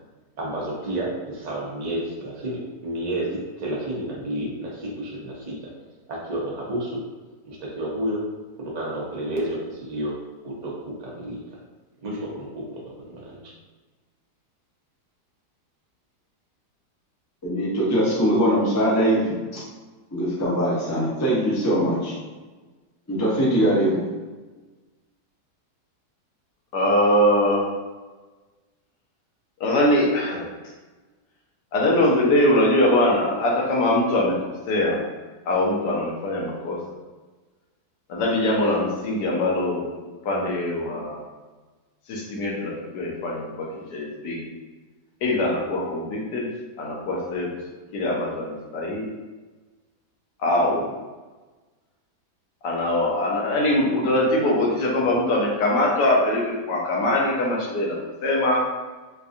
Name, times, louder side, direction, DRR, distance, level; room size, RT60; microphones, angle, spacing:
voice 1, 0.4-5.5 6.1-7.0 7.4-8.2 8.7-10.1 10.4-11.4 12.0-12.6 13.1-13.5, right 1 dB, 75° right, -4 dB, 0.4 m, -30 dB
voice 2, 17.4-19.6 20.1-22.1 23.1-24.0, equal, 20° left, -6 dB, 0.5 m, -22 dB
voice 3, 26.7-27.7 29.6-30.5 31.7-35.0 35.4-36.8 38.1-39.9 40.2-41.3 42.1-44.4 45.2-46.5 46.8-47.5 47.9-49.1 50.4-50.9 52.6-58.7, left 1 dB, 85° left, -2 dB, 1.4 m, -22 dB
4.5 x 2.4 x 2.6 m, 1.3 s
omnidirectional pair, 1.8 m